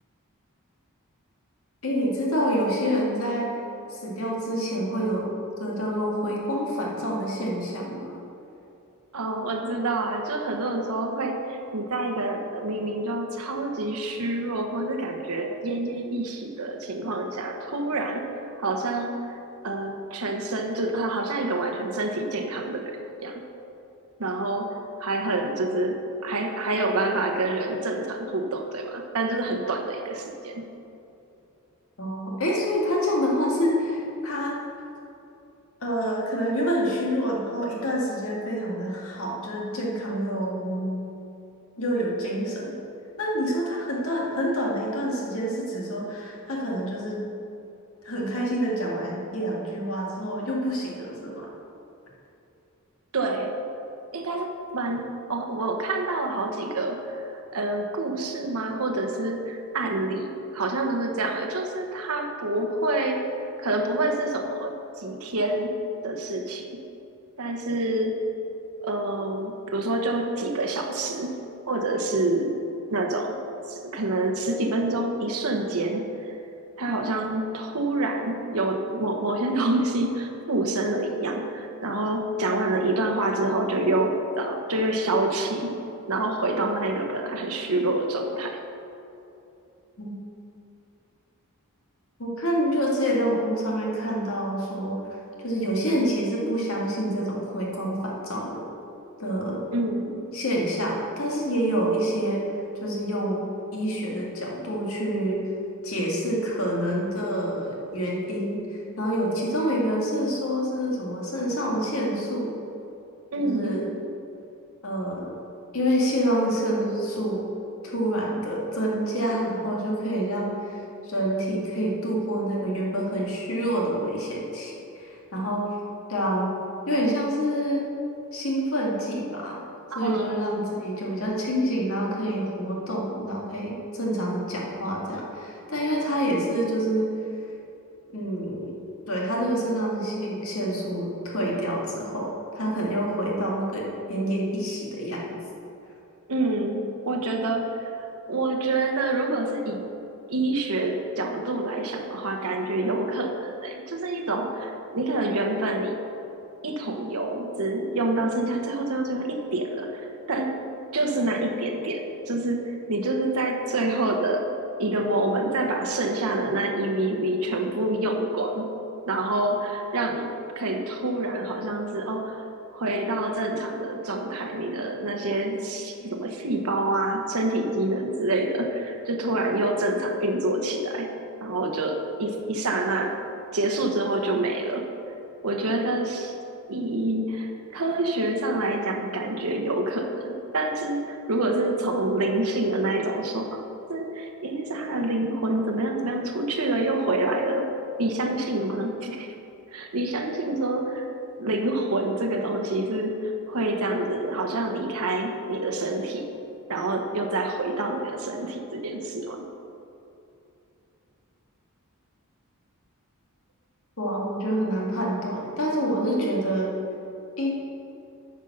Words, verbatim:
诶，你知道有些人在死掉之前会有个叫做回光返照的现象吗？哦，我知道啊，就很多的时候会，你在一个明明就超级虚弱，或是感觉奄奄一息的情况下，突然好像呃全身就好好像一个完全身体健康的人一样，然后还很就是还还有办法跟人正常互动，对吗？但就是很短的一个时间。哦，诶，所以他这样的话是他呃，可能原本很虚弱，然后一段时间非常的好，就是健康又又有精神。那你说他很短很短的一段时间，是指说他可能就是很开心的讲完一两句话之后又不行了，是吗？对，应该蛮哦，我有看到好几个呃故事吗，或者是案例，好像都是这样的，就是他不会，可能不会是什么几天的事情，但是呃，比如说就几个小时，或者是那种可能十几分钟，一瞬间，他好像突然有某某些东西附身了一样。然后讲完了一段话之后，就又就又消气，然后回到那个本来很虚弱的状态。嗯，我看就之前在网络上面看到说，就是有些人其实不相信这种回光返照的的嗯现象，但是也有一些就是用医学的角度去解释可能的原因，然后有其中一个是说是什么肾上腺素，就嗯是呃，因为肾上腺素突然的增加，然后就可以让人体可以度过那个原本很虚弱的危险期，然后对啊，有点像是兴奋剂吧，所以就会让自己就比较清醒，然后可以活动，然后可以正常的讲话这样。但因为他也是就是，嗯，对，他那个肾上腺腺素退掉之后，他可能又回到那个奄奄一息的样子。嗯，我觉得，我觉得如果是以医学角度来想的话，感觉有可能诶、就是一种你可能原本你一桶油只用到剩下最后最后最后一点了，但就是那一点点，就是你就是在最后的一个 moment 再把剩下的那一米米全部用光，然后让你可以突然好像是哦。回到正常的状态，你的那些什么细胞啊、身体机能之类的，就突然又正常运作起来，然后就一一刹那结束之后就没了。我觉得以科学上来讲，感觉有可能，但是如果是从灵性的那一种说法，这一定是他的灵魂怎么样怎么样出去了又回来了，你相信吗？你相信说灵魂这个东西是会这样子，好像离开你的身体，然后又再回到你的身体这件事吗？哇，我觉得很难判断，但是我是觉得，诶，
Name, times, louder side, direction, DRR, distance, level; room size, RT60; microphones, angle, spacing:
voice 1, 1.8-3.5 3.9-5.3 5.6-8.2 32.0-34.6 35.8-41.0 41.8-42.7 43.2-47.2 48.0-51.5 90.0-90.1 92.2-95.0 95.4-98.7 99.2-99.6 100.3-102.4 102.8-103.4 103.7-105.4 105.8-112.5 113.4-113.9 114.8-115.4 115.7-117.4 117.8-125.6 126.1-126.5 126.9-127.8 128.3-129.6 130.0-137.1 138.1-138.8 139.1-145.4 214.0-216.7 217.4-217.5, equal, 65° left, -3 dB, 2.0 m, -27 dB
voice 2, 9.1-18.3 18.6-19.2 19.6-23.4 24.2-30.6 53.1-53.5 54.1-65.8 66.0-66.8 67.4-68.2 68.8-71.4 71.7-72.6 72.9-73.4 73.7-76.3 76.8-85.7 86.1-88.6 99.7-100.3 113.3-113.8 129.9-130.4 146.3-149.9 150.3-156.0 156.6-160.6 160.9-164.5 164.8-168.6 169.1-172.5 172.7-181.1 181.4-183.2 183.5-184.9 185.4-186.4 186.7-197.7 198.0-199.3 199.7-201.0 201.4-206.3 206.7-209.5, right 2 dB, 80° right, 3 dB, 1.1 m, -27 dB
9.5 x 5.5 x 6.6 m, 2.8 s
head